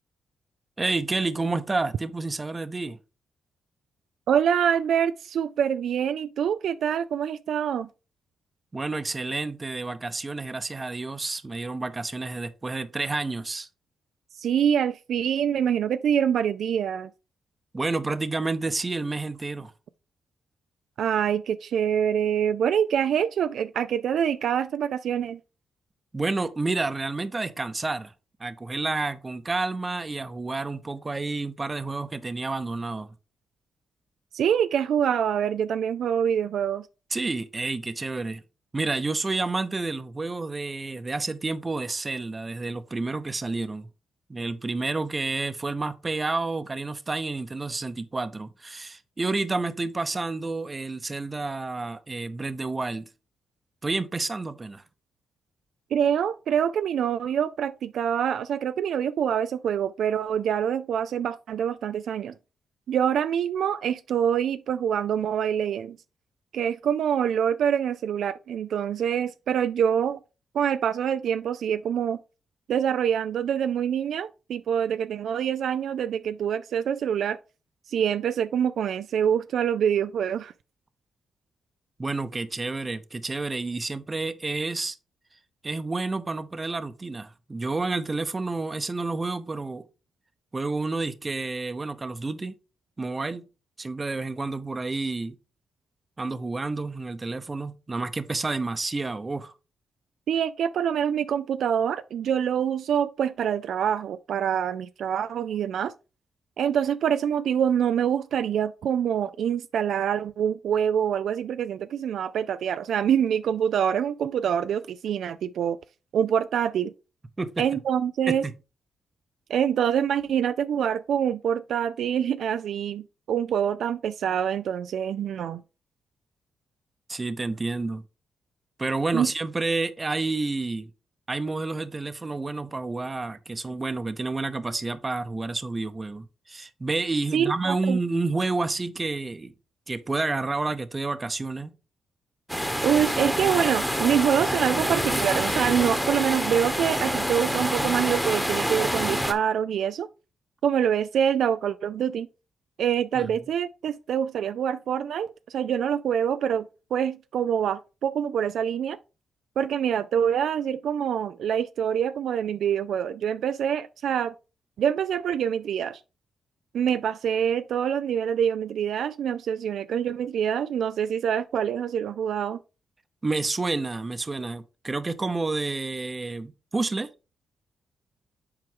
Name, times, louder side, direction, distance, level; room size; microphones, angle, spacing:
voice 1, 0.8-3.0 8.7-13.7 17.7-19.7 26.1-28.1 28.4-33.1 37.1-38.4 38.7-43.9 44.3-53.0 53.8-54.8 82.0-85.0 85.6-89.8 90.5-92.5 93.0-93.5 93.8-95.3 96.2-99.5 117.4-117.8 118.3-118.5 127.1-128.0 128.8-130.9 131.3-139.5 139.9-141.7 153.2-153.3 173.2-177.1, right 3 dB, 25° right, 0.7 m, -29 dB
voice 2, 4.3-7.9 14.4-17.1 21.0-25.4 34.3-36.9 55.9-62.3 62.9-66.0 66.5-70.2 70.5-72.2 72.7-77.4 77.9-80.5 100.3-105.9 106.6-115.8 116.1-116.9 117.6-118.4 119.5-125.6 129.1-129.3 137.3-138.0 142.8-150.1 150.6-152.3 152.8-159.0 159.6-164.3 164.8-166.0 166.7-172.6, right 8 dB, 75° right, 0.3 m, -25 dB
sound 1, 142.5-149.3, equal, ahead, 1.2 m, -27 dB
7.7 x 4.5 x 3.6 m
cardioid pair, 80°, 0 cm